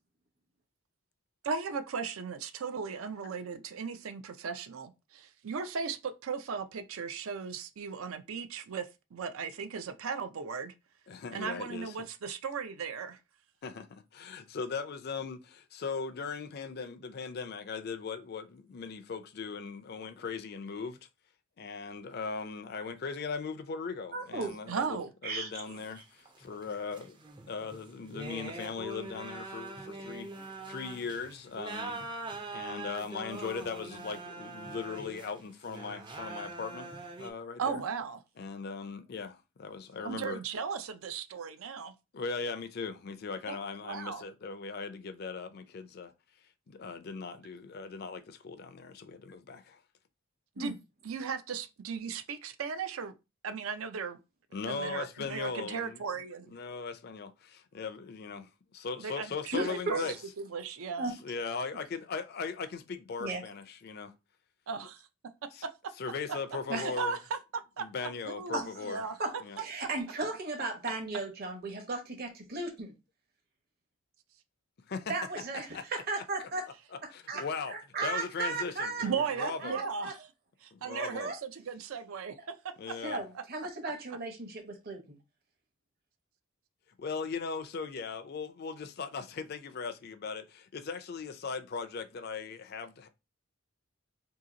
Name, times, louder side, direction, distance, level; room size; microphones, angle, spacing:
voice 1, 1.4-10.7 11.3-13.2 24.7-25.1 37.6-38.2 40.0-41.9 43.5-43.6 43.8-44.2 50.6-50.8 51.0-53.1 53.4-54.2 54.7-56.5 59.0-60.0 60.4-61.1 64.7-65.1 65.4-65.7 66.3-66.4 66.8-69.2 79.0-80.2 80.6-83.4, right 5 dB, 75° right, 0.5 m, -37 dB
voice 2, 11.1-12.0 12.3-12.4 13.6-21.0 21.6-27.2 27.5-32.2 32.5-36.9 37.2-37.8 38.4-40.4 42.1-46.1 46.7-49.8 54.5-56.0 56.5-60.2 61.2-64.1 65.5-65.6 66.0-67.2 67.8-69.0 69.4-69.6 74.9-75.1 75.7-75.8 77.1-77.7 78.0-79.8 80.7-81.3 82.8-83.2 87.0-93.1, left 5 dB, 45° left, 0.4 m, -39 dB
voice 3, 24.1-24.6 25.2-25.8 37.7-37.8 50.6-50.7 59.5-60.1 61.0-61.1 63.2-63.4 66.7-66.9 68.5-68.9 69.2-69.3 69.6-72.9 75.1-76.6 77.3-79.0 79.6-80.1 80.8-81.3 83.0-85.2, right 3 dB, 45° right, 0.9 m, -36 dB
sound 1, 25.8-37.3, right 2 dB, 20° right, 0.4 m, -43 dB
2.8 x 2.7 x 3.8 m
head